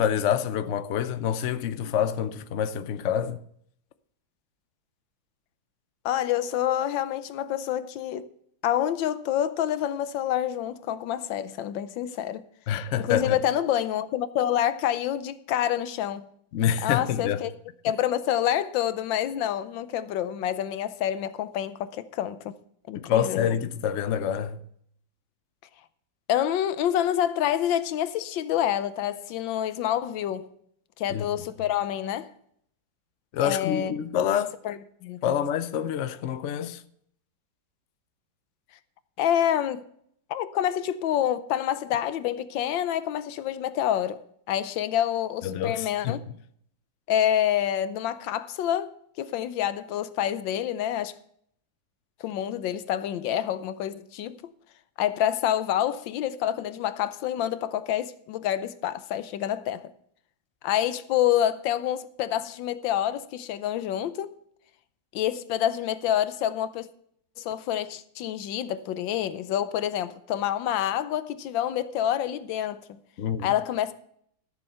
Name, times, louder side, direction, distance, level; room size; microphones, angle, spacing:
voice 1, 0.0-3.4 12.7-13.4 16.5-17.4 22.9-24.6 31.1-31.3 33.3-34.6 35.2-36.8 45.4-46.2 73.2-73.5, left 9 dB, 65° left, 0.7 m, -27 dB
voice 2, 6.0-8.3 8.6-12.5 13.0-16.3 16.8-17.5 17.8-22.6 22.9-23.5 26.3-30.5 31.0-32.3 33.4-33.9 34.6-35.4 39.2-39.8 40.3-44.2 44.5-46.2 47.1-51.1 52.2-54.4 55.0-59.9 60.6-64.3 65.1-66.9 67.4-72.8 73.4-73.9, left 11 dB, 80° left, 1.4 m, -27 dB
13.5 x 7.1 x 5.6 m
omnidirectional pair, 2.0 m